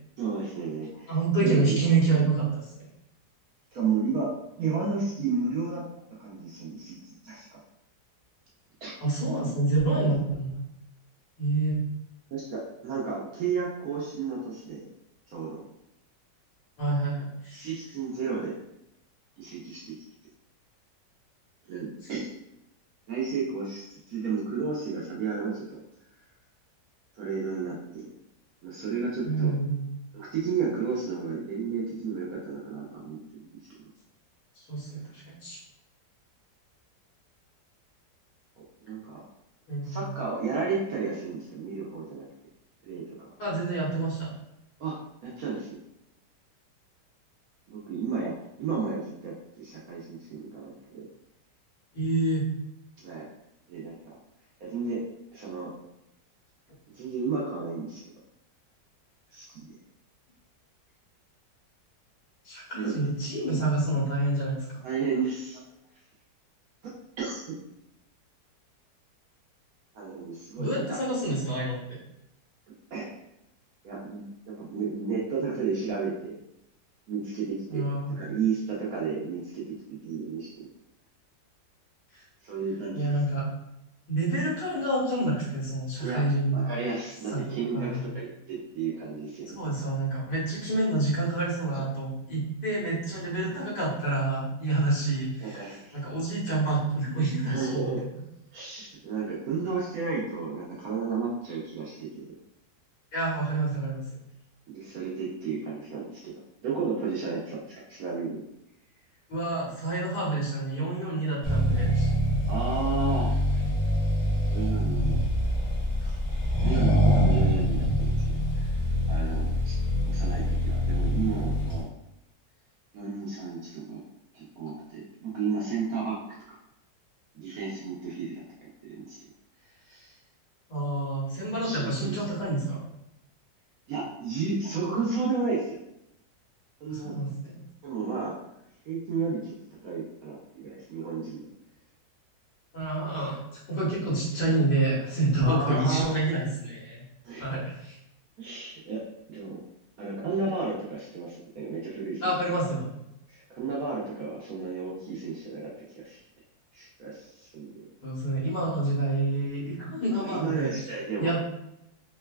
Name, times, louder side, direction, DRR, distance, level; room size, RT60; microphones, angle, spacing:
voice 1, 0.2-1.1 1.4-1.8 3.7-5.8 6.2-7.6 8.8-8.9 12.3-14.9 15.3-15.6 17.5-18.6 19.4-20.0 21.7-22.3 23.1-25.8 27.2-28.1 28.6-29.5 30.1-33.2 33.7-33.9 38.8-39.2 39.9-42.3 42.8-43.3 44.8-45.7 47.7-51.0 53.0-53.3 53.7-54.1 54.6-55.0 55.3-55.7 56.9-58.0 59.3-59.7 62.7-63.0 64.8-65.6 66.8-67.4 69.9-71.0 72.9-73.1 73.8-76.4 77.1-77.8 78.2-80.7 82.4-83.2 86.0-86.2 86.5-89.5 91.7-91.8 95.4-96.0 97.5-98.1 98.5-102.3 104.7-106.4 106.6-108.4 112.5-113.4 114.5-115.2 116.0-116.2 116.6-118.7 119.1-119.8 120.1-121.9 122.9-124.0 124.3-126.2 127.3-129.2 129.9-130.2 131.6-132.2 133.9-135.8 136.8-137.2 137.8-138.4 138.9-139.6 139.8-141.5 145.4-146.2 147.2-147.6 148.4-149.0 149.3-149.6 150.0-152.6 153.3-156.2 156.7-157.9 160.1-161.4, right 5 dB, 65° right, -5 dB, 1.0 m, -33 dB
voice 2, 1.1-2.7 9.0-10.5 11.4-11.8 16.8-17.6 29.2-29.8 34.7-35.6 39.7-40.1 43.4-44.3 51.9-52.5 62.4-64.8 70.6-72.0 77.7-78.1 82.1-82.2 82.9-83.4 84.1-86.5 87.3-87.4 87.7-88.1 89.5-98.1 103.1-104.0 109.3-112.1 130.7-132.8 136.9-137.5 142.7-147.0 147.4-147.9 152.2-152.9 158.0-160.7 161.2-161.4, right 2 dB, 70° left, -6 dB, 1.8 m, -28 dB
Accelerating revving vroom, 111.4-121.8, equal, 40° left, 1.1 m, -25 dB
3.8 x 2.2 x 2.3 m, 0.83 s
omnidirectional pair, 1.9 m